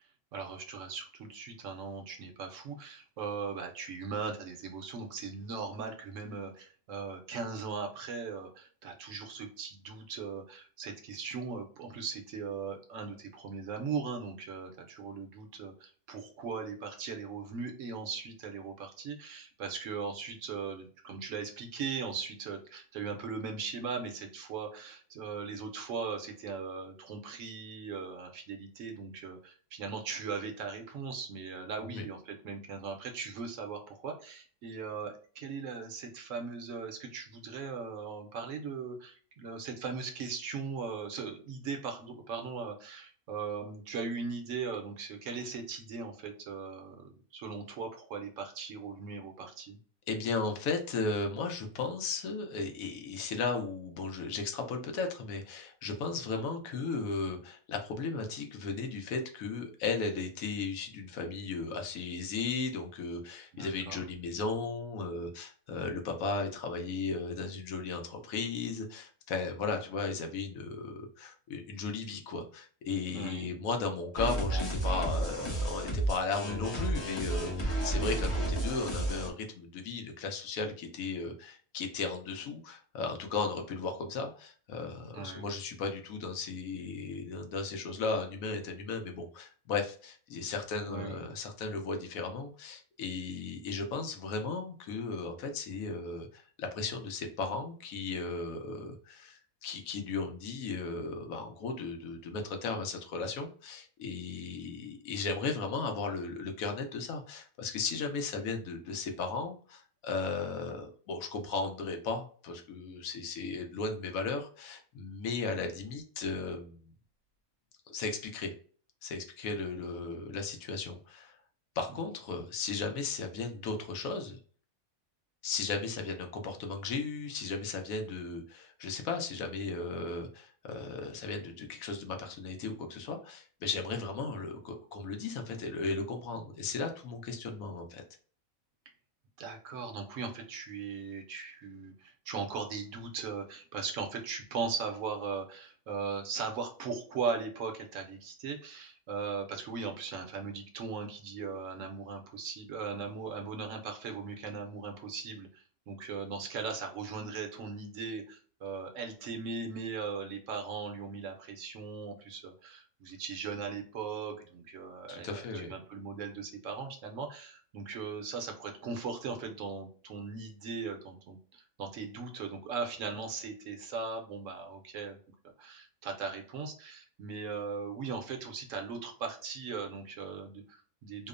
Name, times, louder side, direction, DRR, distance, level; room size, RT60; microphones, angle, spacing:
voice 1, 0.3-49.8 63.5-64.0 73.1-73.5 85.1-85.5 90.9-91.2 139.4-175.2 175.6-181.3, right 5 dB, 70° right, 4 dB, 0.9 m, -39 dB
voice 2, 50.1-116.9 117.9-118.5 119.0-121.4 121.8-124.4 125.4-138.0 165.1-165.7, left 4 dB, 80° left, 4 dB, 1.0 m, -36 dB
sound 1, 74.1-79.3, right 1 dB, 30° left, 0.5 m, -32 dB
2.8 x 2.0 x 2.4 m, 0.43 s
omnidirectional pair, 1.5 m